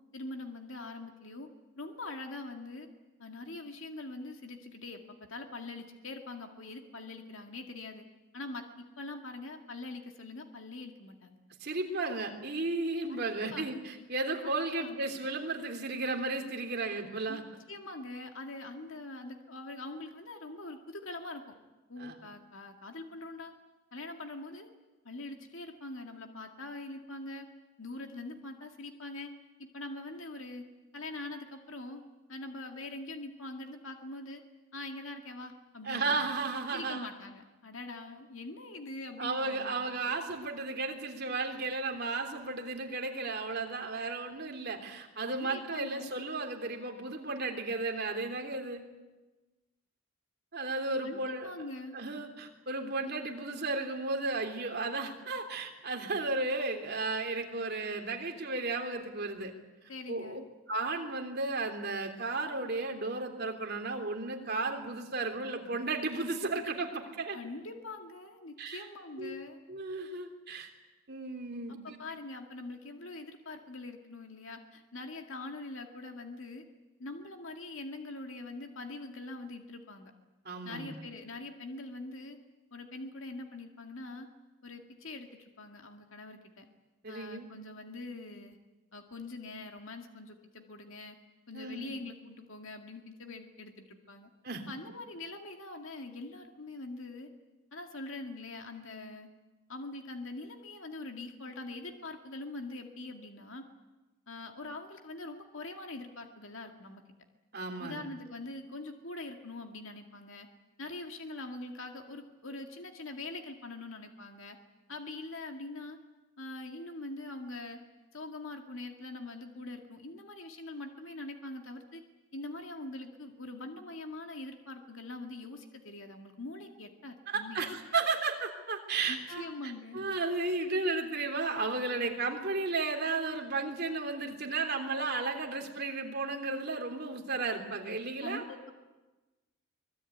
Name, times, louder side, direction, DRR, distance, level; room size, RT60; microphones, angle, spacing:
voice 1, 0.1-1.5 1.8-2.9 3.2-8.1 8.3-11.4 13.1-13.8 14.6-14.9 17.3-17.4 17.7-21.6 21.9-23.5 23.9-24.7 25.0-27.5 27.8-29.3 29.6-32.0 32.3-34.4 34.7-36.3 36.7-40.2 45.3-46.1 51.0-52.0 59.9-60.5 67.3-69.6 71.7-76.7 77.0-80.1 80.6-82.4 82.7-84.3 84.6-86.7 87.1-88.6 88.9-91.2 91.5-94.3 94.7-97.3 97.7-99.3 99.7-103.7 104.3-107.0 107.8-110.5 110.8-114.6 114.9-116.0 116.4-117.8 118.1-122.0 122.3-127.6 129.1-130.1 138.2-138.7, left 2 dB, 60° left, 4 dB, 2.1 m, -43 dB
voice 2, 11.6-17.4 22.0-22.1 35.8-37.1 39.2-48.8 50.5-51.5 51.9-59.5 60.1-60.4 60.7-67.4 68.6-68.9 69.2-69.3 69.7-70.7 71.1-72.0 80.4-80.9 87.0-87.5 91.5-91.9 94.4-94.6 107.5-108.0 127.3-138.4, right 3 dB, 45° right, 3 dB, 3.3 m, -34 dB
24.5 x 21.0 x 9.3 m, 1.1 s
head